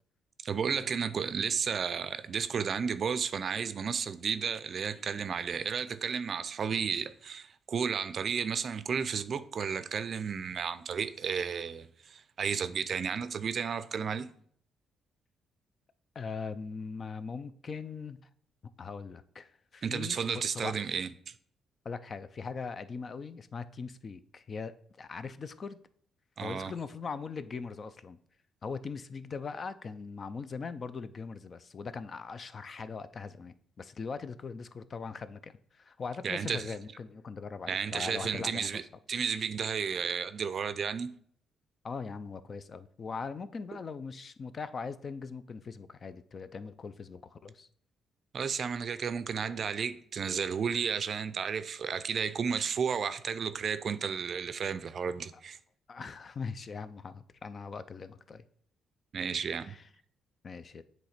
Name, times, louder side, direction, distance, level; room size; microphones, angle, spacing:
voice 1, 0.4-14.3 19.8-21.3 26.4-26.7 36.2-36.7 37.7-38.8 39.1-41.1 48.3-55.6 59.1-59.8, right 6 dB, 50° right, 0.4 m, -33 dB
voice 2, 16.1-18.2 18.8-20.7 21.8-25.8 26.4-28.2 28.6-38.8 41.8-47.7 55.3-55.4 55.9-58.4 59.5-59.8 60.4-60.8, left 5 dB, 45° left, 0.4 m, -40 dB
7.7 x 3.2 x 5.0 m
cardioid pair, 90°, 0 cm